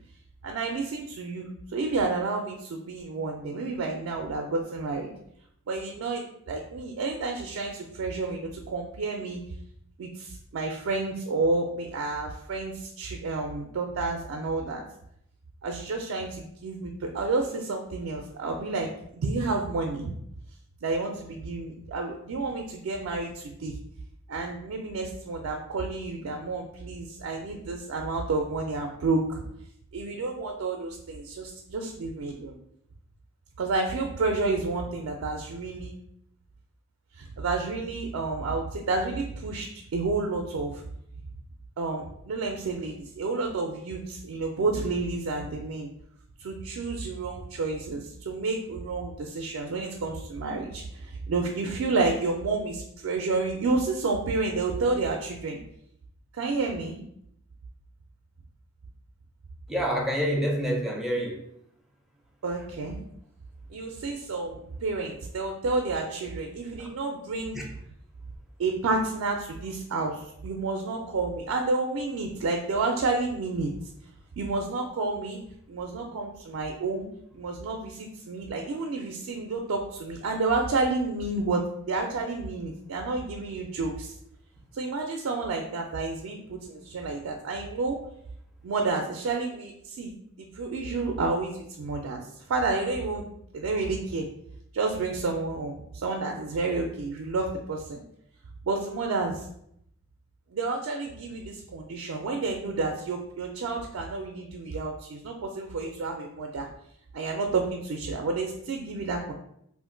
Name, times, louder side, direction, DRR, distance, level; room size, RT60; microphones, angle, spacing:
voice 1, 0.4-5.1 5.7-9.4 10.0-14.8 15.6-20.1 20.8-23.8 24.3-29.4 29.9-32.5 33.6-36.0 37.1-39.7 39.9-40.8 41.8-45.9 46.4-55.6 56.3-57.0 62.4-63.0 63.7-67.6 68.6-73.7 74.4-75.4 75.7-77.1 77.3-84.1 84.7-88.0 88.6-90.1 90.4-93.2 93.5-94.3 94.7-98.0 98.6-99.5 100.5-106.7 107.1-109.3, right 3 dB, 80° right, 2 dB, 0.4 m, -30 dB
voice 2, 59.7-61.4 66.8-66.9 67.5-67.6, equal, ahead, -1 dB, 0.4 m, -27 dB
2.5 x 2.1 x 3.7 m, 0.73 s
head